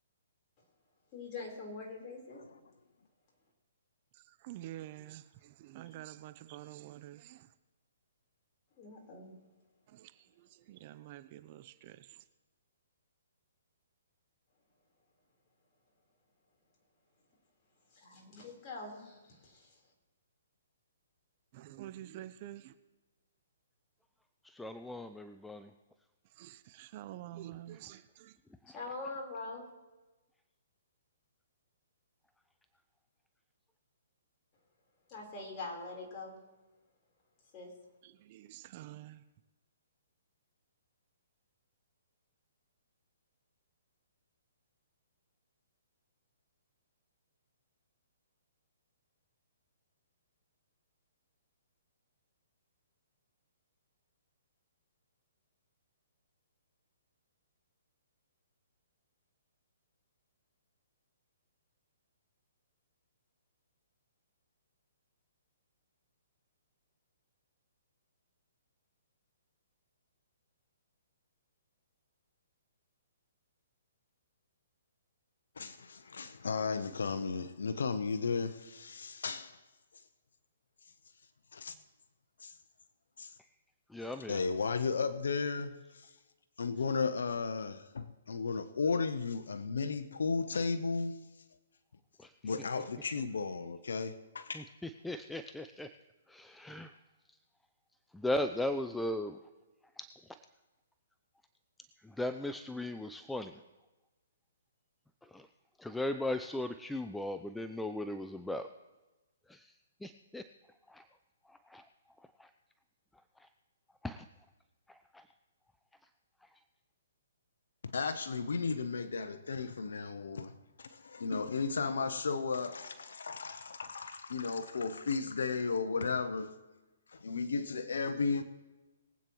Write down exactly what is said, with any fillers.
Can you drink some water, Jason? Yeah, I got a bunch of bottled waters. Uh-oh. Yeah, I might be a little stressed. Here you go. What'd you say, sis? Shalom, everybody. Shalom, bro. Shalom, bro. I say you gotta let it go, sis. Kind. All right, Nakami. Nakami, you there? Yeah, I'm here. Hey, while you're up there, I'm gonna uh, I'm gonna order you a mini pool table without the cue ball. Okay? that that was a uh, that mystery was funny because everybody saw the cue ball but didn't know what it was about. Actually, we need to make that a thing from now on. You know, anytime I show up, you know, for a feast day or whatever, and we get to the Airbnb,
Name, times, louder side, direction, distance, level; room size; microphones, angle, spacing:
voice 1, 1.1-2.4 8.8-9.3 17.9-19.8 28.7-29.6 35.1-36.4 37.5-37.7, left 3 dB, 30° left, 4.0 m, -44 dB
voice 2, 4.1-7.5 9.9-12.3 21.5-22.8 26.2-28.4 38.0-39.3, right 14 dB, 40° right, 0.6 m, -48 dB
voice 3, 24.4-25.7 28.7-28.8 83.9-84.4 92.2-92.3 94.5-95.9 96.3-96.9 98.1-99.4 100.0-100.1 102.0-103.6 105.3-105.5 105.8-108.7 109.5-109.7 110.0-110.4 110.9-111.0 111.5-111.8 112.4-112.5 113.4-113.5 114.0-114.3 115.1-115.2, left 1 dB, 5° left, 0.4 m, -37 dB
voice 4, 75.6-79.5 81.5-81.8 82.4-82.5 83.2-83.3 84.3-86.1 86.6-91.2 92.4-94.7 117.8-126.5 127.1-128.4, left 4 dB, 75° left, 0.8 m, -34 dB
22.0 x 8.5 x 3.1 m
hypercardioid pair, 140°, 0 cm